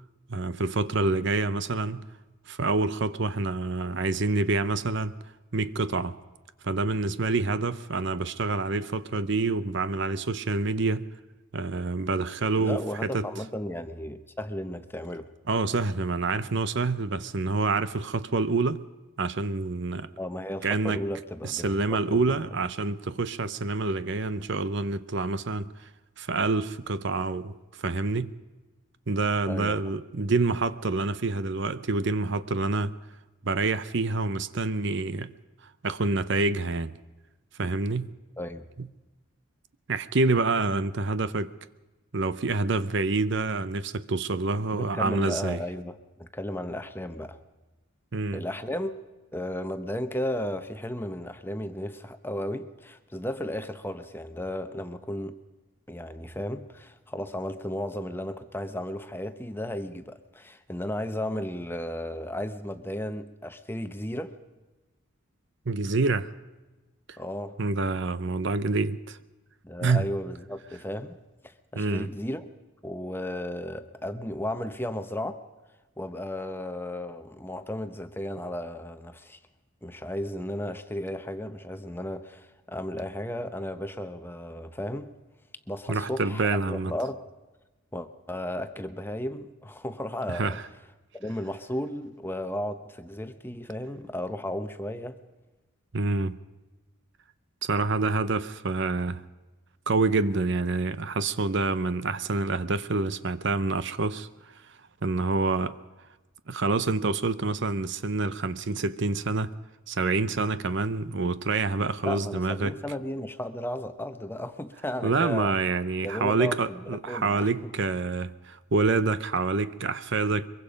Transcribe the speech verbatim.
آه، في الفترة اللي جاية مثلا، في أول خطوة احنا عايزين نبيع مثلا مية قطعة. فده بالنسبة لي هدف أنا بشتغل عليه الفترة دي وبعمل عليه سوشيال ميديا. آه، بدخله لا، في وهدف حتت. عامة يعني سهل إنك تعمله. اه سهل، ما أنا عارف إن هو سهل، بس إن هو عارف الخطوة الأولى عشان اه، ما هي الخطوة الأولى كأنك بتبقى جميلة السلمة الأولى برضه. عشان تخش على السلمة اللي جاية إن شاء الله نطلع مثلا في ألف قطعة. فاهمني؟ ده ده أيوه فاهم. دي المحطة اللي أنا فيها دلوقتي، ودي المحطة اللي أنا بريح فيها ومستني أخد نتائجها يعني. فاهمني؟ أيوه. احكي لي بقى أنت هدفك، لو في أهداف بعيدة نفسك توصل لها عاملة نتكلم بقى، إزاي؟ أيوه نتكلم عن الأحلام بقى. مم. الأحلام، آه، مبدئيا كده في حلم من أحلامي اللي نفسي أحققه أوي. بس ده في الآخر خالص يعني، ده لما أكون يعني فاهم خلاص عملت معظم اللي أنا كنت عايز أعمله في حياتي، ده هيجي بقى. إن أنا عايز أعمل، آه، عايز مبدئيا أشتري جزيرة. جزيرة؟ اه. ده موضوع جديد. ده أيوه بالظبط فاهم. أشتري مم. جزيرة وأبني وأعمل فيها مزرعة، وأبقى معتمد ذاتيا على نفسي. مش عايز إن أنا أشتري أي حاجة، مش عايز إن أنا أعمل أي حاجة. أنا يا باشا ب- فاهم، بصحى رحت الصبح البال أفرغ عامة. الأرض وأكل البهايم وأروح ألم المحصول وأقعد في جزيرتي، فاهم، أروح أعوم شوية. مم. بصراحة ده هدف آه، قوي جدا يعني. حاسه ده من أحسن الأهداف اللي سمعتها من أشخاص. إن هو خلاص أنت وصلت مثلا السن الخمسين ستين سنة سبعين سنة كمان، وتريح بقى لا، خلاص ما أنا سبعين سنة دماغك. دي مش هقدر أعزق أرض بقى وبتاع. أنا لا كده ما يعني يا دوبك حواليك، أقعد في البلكونة. حواليك آه، ولادك، حواليك أحفادك.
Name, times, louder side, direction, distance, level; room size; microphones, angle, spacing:
voice 1, 0.3-2.0 2.5-5.1 5.5-6.2 6.6-11.1 11.5-13.3 15.5-18.8 19.2-20.1 20.6-21.0 21.4-25.7 26.2-27.5 27.8-28.3 29.1-32.9 33.4-35.3 35.8-37.0 37.6-38.1 38.8-38.9 39.9-41.5 42.1-45.6 48.1-48.4 65.7-66.3 67.6-69.2 69.8-70.1 71.8-72.1 85.9-86.9 90.3-90.6 95.9-96.4 97.6-99.2 99.9-104.3 105.0-105.8 106.5-109.5 109.9-112.7 115.0-120.5, right 3 dB, 55° right, 0.7 m, -27 dB
voice 2, 12.6-15.3 20.2-22.3 29.5-29.8 38.4-38.7 44.7-47.4 48.3-48.9 49.3-55.4 55.9-64.4 67.2-67.6 69.6-71.2 71.4-72.4 72.8-75.4 76.0-79.4 79.8-85.1 85.7-87.3 87.9-90.6 91.1-95.2 112.0-115.5 116.0-117.7, left 1 dB, 10° left, 0.9 m, -34 dB
23.5 x 23.0 x 5.2 m
head